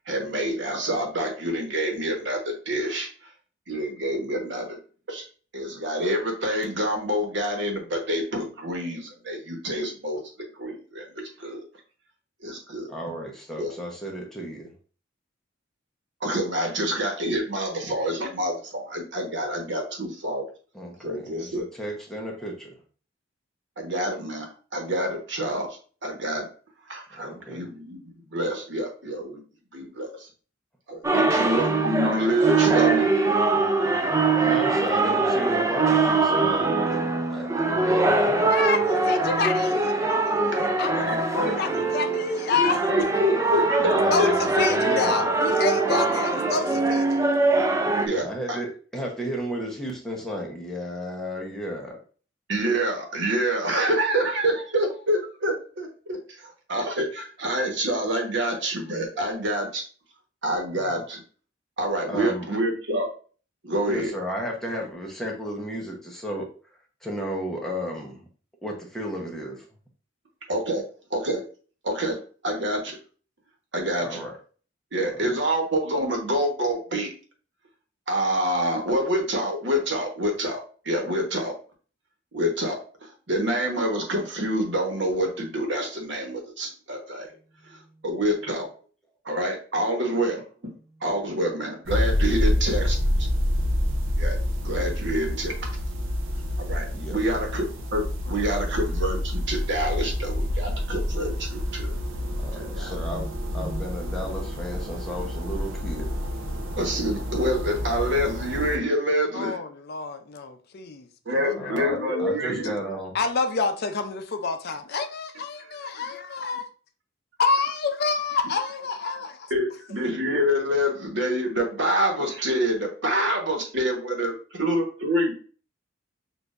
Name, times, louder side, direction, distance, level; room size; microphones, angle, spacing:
voice 1, 0.1-2.4 2.7-3.1 3.7-4.7 5.1-5.2 5.5-11.6 12.4-12.9 13.6-13.7 16.2-20.4 21.0-21.6 23.8-24.5 24.7-25.7 26.0-26.4 26.9-29.4 29.7-30.3 30.9-33.1 40.5-40.7 41.0-41.5 42.9-44.3 47.9-48.6 52.5-56.2 56.7-59.8 60.4-61.2 61.8-63.1 63.6-64.1 70.5-70.8 71.1-71.4 71.8-72.2 72.4-73.0 73.7-74.2 74.9-77.1 78.1-80.6 80.8-81.5 82.3-87.3 88.0-88.7 89.2-90.4 91.0-93.0 94.2-94.4 94.6-95.5 96.6-97.6 97.9-101.9 102.5-102.9 106.8-109.6 111.3-112.8 119.5-124.3 124.6-125.3, equal, 65° right, 1.2 m, -27 dB
voice 2, 12.9-14.7 20.7-22.7 27.2-27.6 31.2-31.6 34.1-37.0 37.3-38.6 43.8-45.3 48.1-52.0 60.7-60.9 62.1-62.5 63.9-66.5 67.0-68.2 68.6-69.7 74.0-74.3 75.1-75.3 96.9-97.4 102.4-106.1 111.6-113.1, equal, ahead, 0.9 m, -33 dB
sound 1, 31.0-48.1, right 3 dB, 15° right, 0.4 m, -22 dB
voice 3, 38.5-40.4 40.8-42.9 43.1-43.2 44.1-47.3 109.3-111.1 111.4-112.8 113.1-116.7 117.4-119.3, left 4 dB, 55° left, 0.5 m, -28 dB
sound 2, 91.9-108.8, left 1 dB, 85° right, 0.7 m, -28 dB
6.5 x 2.6 x 2.5 m
head